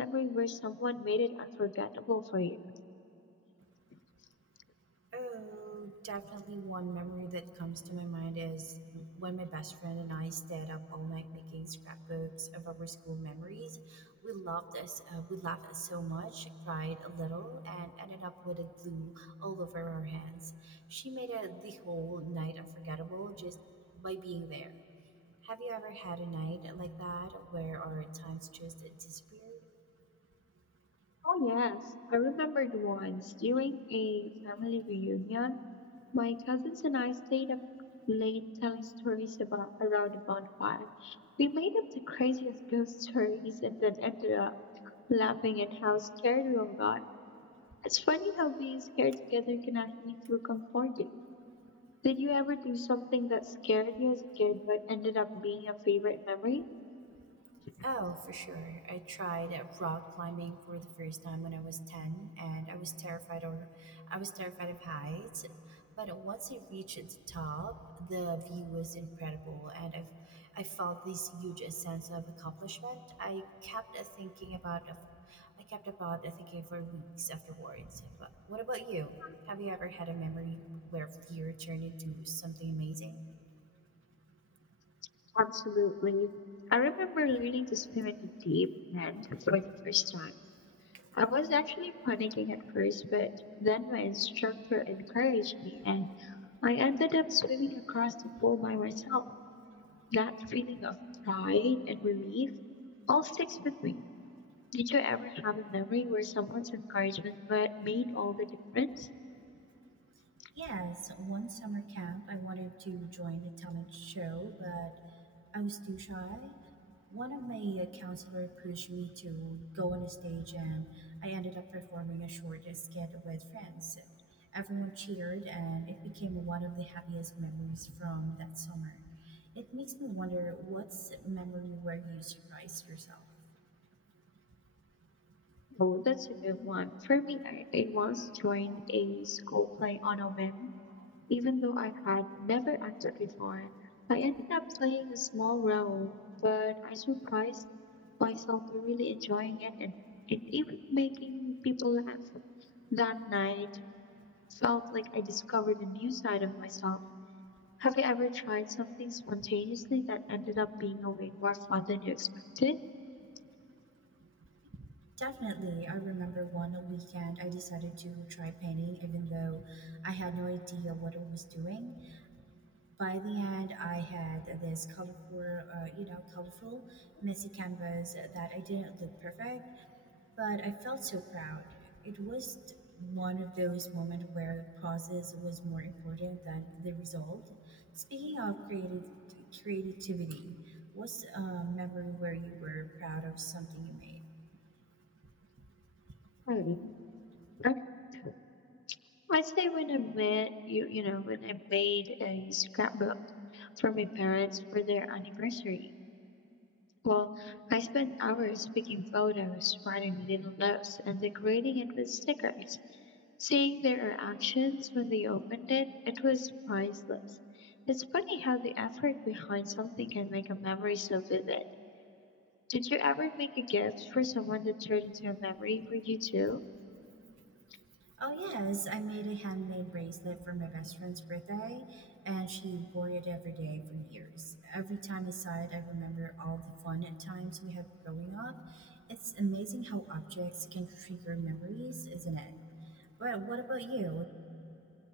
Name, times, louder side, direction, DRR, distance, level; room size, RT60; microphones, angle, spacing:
voice 1, 0.0-2.7 31.2-31.8 32.1-35.5 36.1-37.6 38.1-44.5 45.1-47.0 47.8-51.1 52.0-56.7 85.3-86.3 86.7-90.3 91.1-93.3 93.6-96.3 96.6-99.2 100.1-101.0 101.2-102.5 103.1-104.0 104.7-108.5 108.7-109.1 135.7-140.7 141.3-143.7 144.1-146.1 146.4-147.6 148.2-149.9 150.3-152.2 152.9-153.7 154.5-157.0 157.8-162.3 162.6-162.8 196.5-196.9 197.6-197.8 198.2-198.3 199.3-203.1 203.5-205.9 207.0-212.8 213.4-215.9 216.1-217.2 217.9-221.6 222.7-226.6, left 4 dB, 65° left, 14 dB, 0.6 m, -32 dB
voice 2, 5.1-8.7 8.9-20.4 20.7-23.5 24.0-24.7 25.4-29.6 57.8-65.3 66.0-70.1 70.5-75.0 75.7-77.9 78.2-79.2 79.5-83.2 110.6-114.9 115.5-116.5 117.1-120.9 121.2-124.0 124.5-129.0 129.5-133.2 164.8-164.9 165.2-171.9 173.0-176.8 177.2-179.6 180.4-181.7 182.0-182.5 183.0-187.4 188.1-189.1 189.5-190.5 190.9-194.2 228.2-234.3 234.6-238.5 239.1-242.5 243.2-244.3, right 3 dB, 85° right, 8 dB, 0.9 m, -40 dB
27.5 x 22.0 x 9.0 m, 2.9 s
head